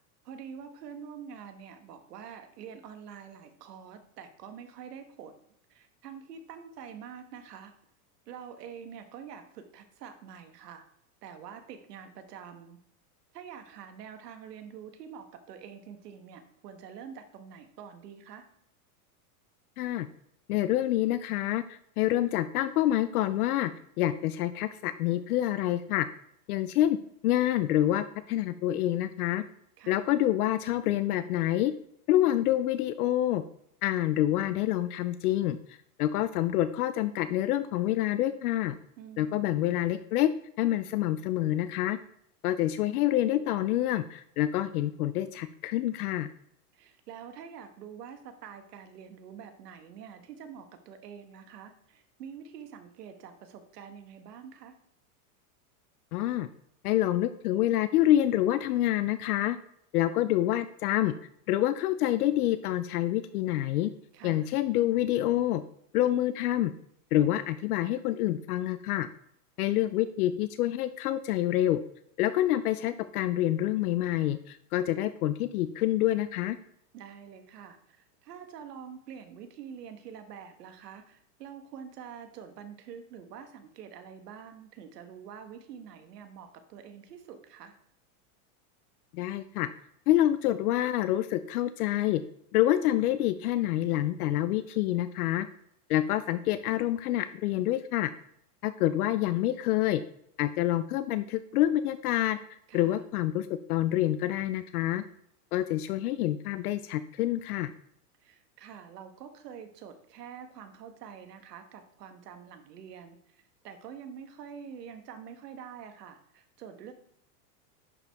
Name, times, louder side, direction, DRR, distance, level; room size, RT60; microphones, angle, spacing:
voice 1, 0.2-5.3 5.7-7.7 8.3-10.9 11.2-12.8 13.3-18.5 29.8-30.1 39.0-39.5 46.7-54.8 64.1-64.5 76.9-87.8 102.7-103.0 108.2-116.9, right 7 dB, 85° right, 7 dB, 1.4 m, -46 dB
voice 2, 19.8-20.1 20.5-23.7 24.0-26.1 26.5-27.0 27.2-29.4 29.9-31.7 32.1-33.4 33.8-35.6 36.0-38.8 39.2-40.3 40.6-42.0 42.4-46.3 56.1-56.5 56.8-59.6 59.9-61.1 61.5-63.9 64.2-65.6 65.9-66.7 67.1-69.1 69.6-71.8 72.2-76.6 89.1-89.7 90.1-92.2 92.5-95.5 95.9-98.1 98.6-100.0 100.4-102.4 102.7-105.0 105.5-107.7, left 13 dB, 70° left, 12 dB, 0.6 m, -27 dB
11.0 x 4.6 x 3.5 m, 0.72 s
supercardioid pair, 155°, 46 cm